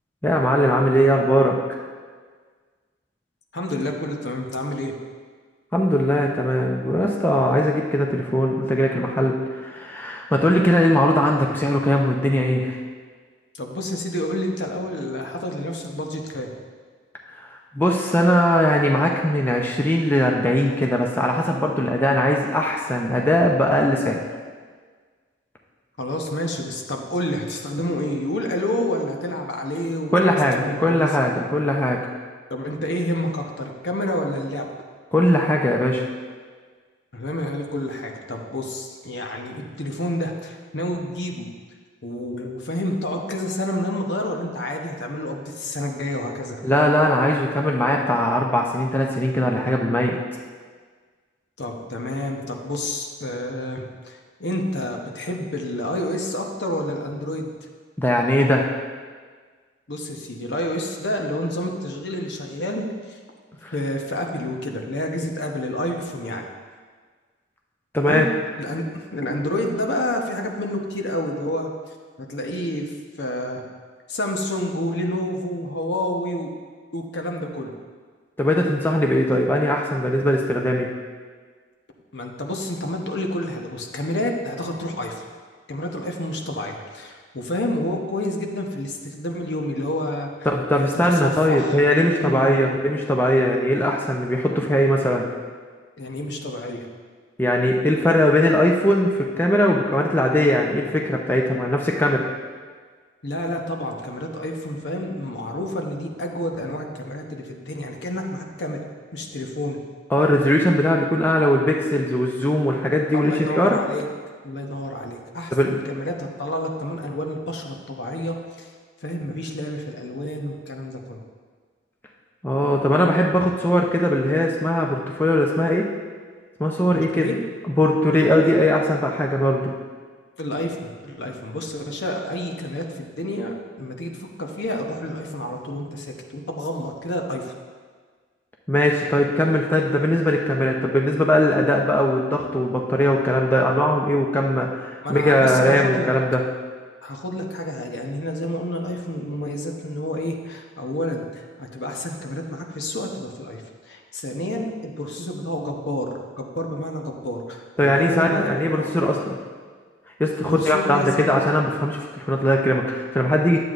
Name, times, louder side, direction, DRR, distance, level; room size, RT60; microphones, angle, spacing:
voice 1, 0.2-1.6 5.7-12.8 17.4-24.2 30.1-32.0 35.1-36.1 46.6-50.2 58.0-58.7 63.6-63.7 67.9-68.3 78.4-80.9 90.5-95.3 97.4-102.2 110.1-113.8 115.5-115.7 122.4-125.9 126.6-127.3 127.8-129.7 138.7-146.4 157.8-159.4 160.2-163.6, left 1 dB, 10° left, 0 dB, 0.5 m, -20 dB
voice 2, 3.5-4.9 13.5-16.5 26.0-31.1 32.5-34.7 37.1-41.5 42.0-46.6 51.6-57.5 59.9-63.2 63.7-66.5 68.0-68.3 68.6-71.7 72.2-73.6 74.1-76.5 76.9-77.7 82.1-85.2 85.7-91.8 92.1-92.7 96.0-96.9 103.2-108.8 109.1-109.8 113.1-114.1 114.4-118.7 119.0-121.2 126.9-127.4 128.4-128.5 130.4-137.5 145.0-146.1 147.0-159.1 160.4-161.4, left 1 dB, 65° left, 2 dB, 0.9 m, -29 dB
11.0 x 7.8 x 2.5 m, 1.5 s
head